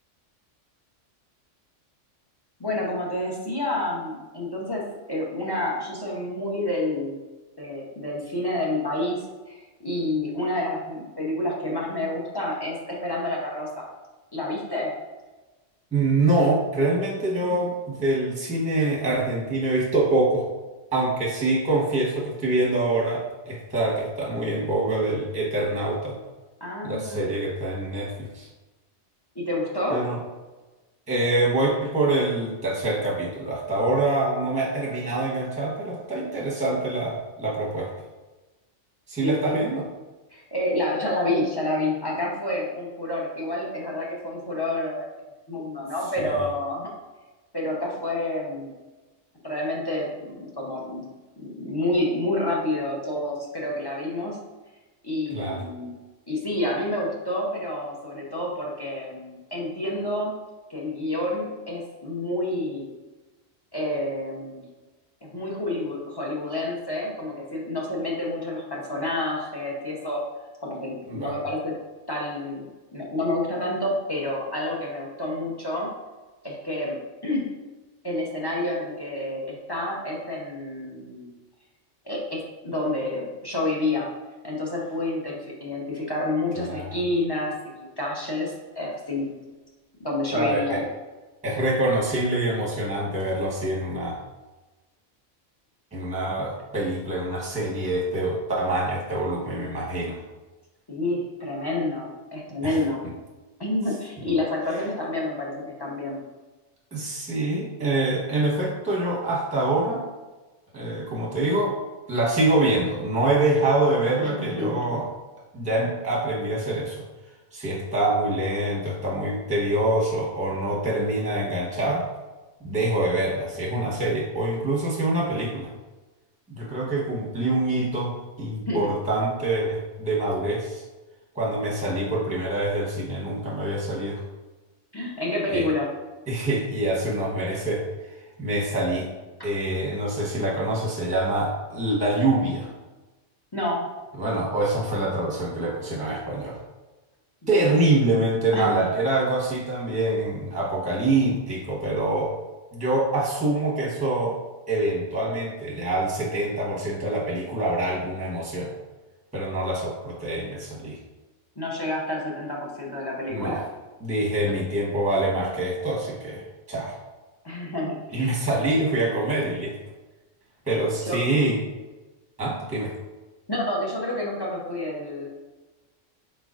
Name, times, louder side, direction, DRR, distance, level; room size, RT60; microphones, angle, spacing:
voice 1, 2.6-7.2 7.6-13.9 14.3-14.9 17.4-17.6 26.6-27.4 29.3-30.0 39.2-39.6 40.3-45.1 45.5-46.9 47.5-48.7 49.4-51.1 51.4-54.4 55.0-55.9 56.3-60.3 60.7-62.9 63.7-64.7 65.3-70.2 70.6-71.8 72.1-72.6 72.9-75.9 76.4-77.4 78.0-81.3 82.0-84.1 84.4-89.3 90.0-90.8 100.9-103.0 103.6-106.2 114.2-114.8 128.7-128.9 134.9-135.9 143.5-143.9 147.5-147.9 148.5-148.9 161.6-163.6 164.5-164.6 167.4-168.3 170.7-171.2 173.5-175.3, left 1 dB, 25° left, -4 dB, 0.6 m, -29 dB
voice 2, 15.9-20.5 20.9-26.1 26.8-28.5 29.9-30.2 31.1-37.9 39.1-39.8 46.2-46.3 55.3-55.6 71.1-71.3 86.6-86.9 90.3-90.8 91.4-94.2 95.9-100.2 102.6-102.8 106.9-110.0 110.7-111.7 112.1-115.1 115.5-117.0 117.5-122.0 122.6-125.7 126.5-128.1 128.4-130.8 131.3-134.2 135.5-135.6 136.3-137.8 138.4-139.1 139.4-142.7 144.2-146.6 147.5-152.3 152.7-154.3 154.7-158.7 159.3-161.0 163.3-163.6 164.0-166.9 168.1-169.7 170.7-171.6 172.4-172.9, right 2 dB, 5° right, -4 dB, 0.8 m, -25 dB
4.4 x 4.1 x 2.4 m, 1.2 s
omnidirectional pair, 1.2 m